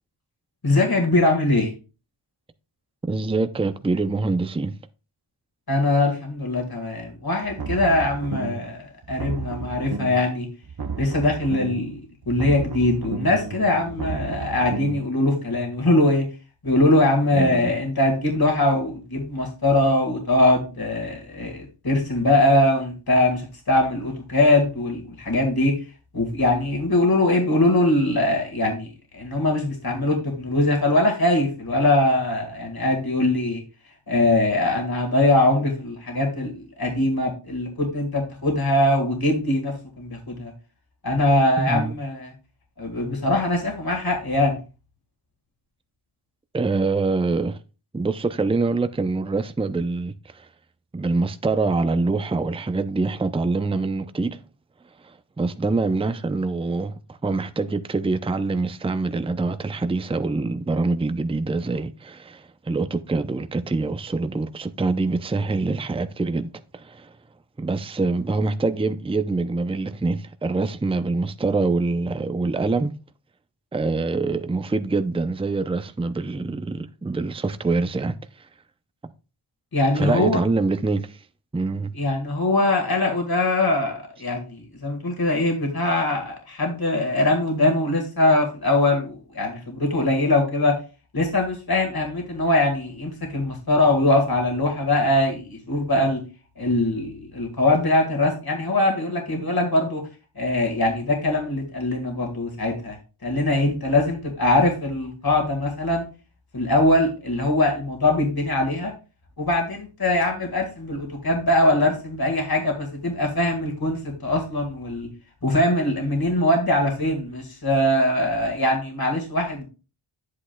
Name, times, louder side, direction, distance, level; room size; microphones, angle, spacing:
voice 1, 0.6-1.7 5.7-10.5 11.0-12.0 12.3-16.3 16.6-25.7 26.1-33.6 34.1-40.5 41.0-42.3 42.8-44.6 79.7-80.4 82.0-90.7 91.1-96.2 96.6-100.1 100.4-103.0 103.2-106.1 106.5-108.9 109.4-115.1 115.4-119.6, left 2 dB, 45° left, 1.9 m, -22 dB
voice 2, 3.1-4.8 17.3-17.7 41.6-41.9 46.5-47.6 47.9-50.5 50.9-54.4 55.0-67.2 67.6-73.0 73.7-78.5 79.9-81.2 81.5-81.9, right 3 dB, 10° right, 0.5 m, -25 dB
sound 1, 7.4-8.7 9.0-10.3 10.6-11.9 12.2-15.1, right 5 dB, 45° right, 0.7 m, -32 dB
9.8 x 8.5 x 2.3 m
wide cardioid pair, 50°, 49 cm